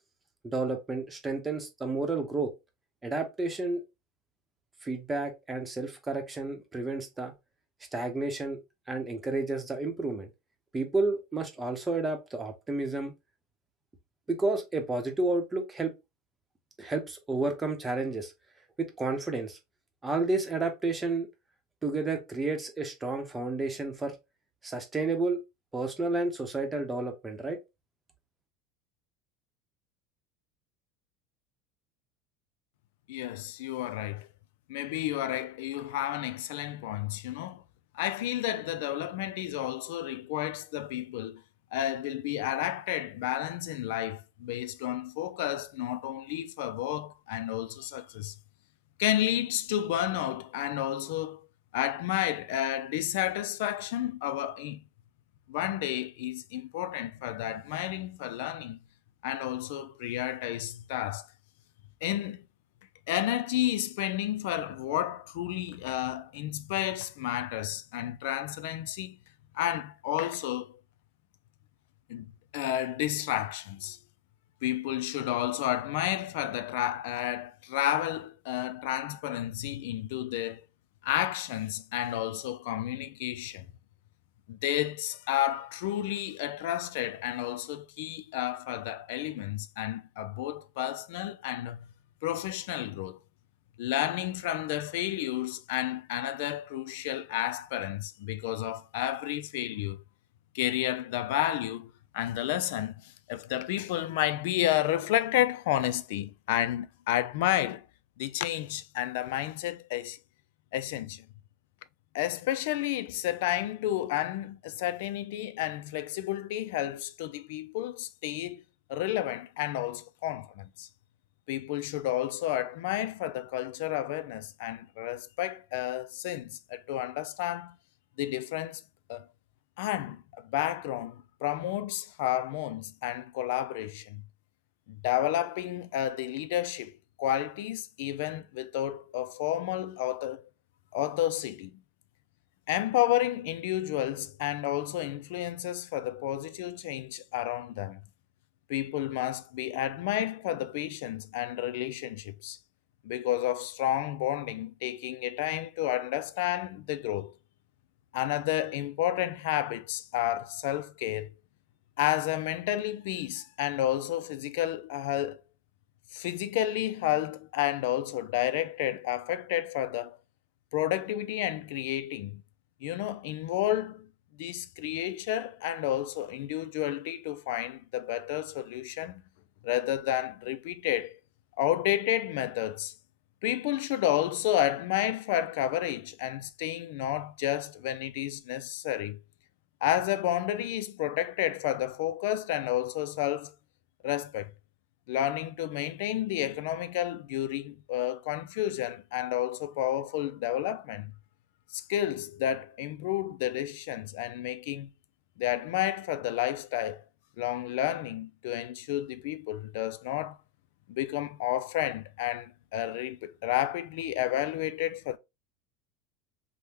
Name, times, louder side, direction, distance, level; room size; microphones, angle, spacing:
voice 1, 0.4-2.5 3.0-3.8 4.8-7.3 7.9-8.6 8.9-10.3 10.7-13.1 14.3-15.9 16.8-18.3 18.8-19.6 20.0-21.3 21.8-24.1 24.6-25.4 25.7-27.6, right 3 dB, 15° right, 0.7 m, -31 dB
voice 2, 33.1-34.3 34.7-37.6 37.9-41.4 41.7-48.3 49.0-51.5 51.7-54.8 55.5-58.8 59.2-61.3 62.0-62.4 63.1-69.2 69.5-70.8 72.1-72.3 72.5-74.0 74.6-80.6 81.0-83.7 84.5-91.9 92.2-93.2 93.8-100.0 100.5-107.9 108.2-110.2 110.7-111.3 112.1-118.6 118.9-120.9 121.5-127.8 128.2-128.8 129.1-129.3 129.8-134.2 134.9-136.9 137.2-140.5 140.9-141.8 142.7-148.0 148.7-152.6 153.0-157.3 158.1-161.3 162.0-165.4 166.1-170.2 170.7-172.4 172.8-174.1 174.4-179.2 179.6-181.2 181.6-182.9 183.4-189.2 189.8-193.5 194.0-194.5 195.1-201.1 201.7-204.9 205.4-207.0 207.4-210.4 210.9-215.2, left 13 dB, 80° left, 0.3 m, -31 dB
3.5 x 2.1 x 2.9 m
supercardioid pair, 140°, 0 cm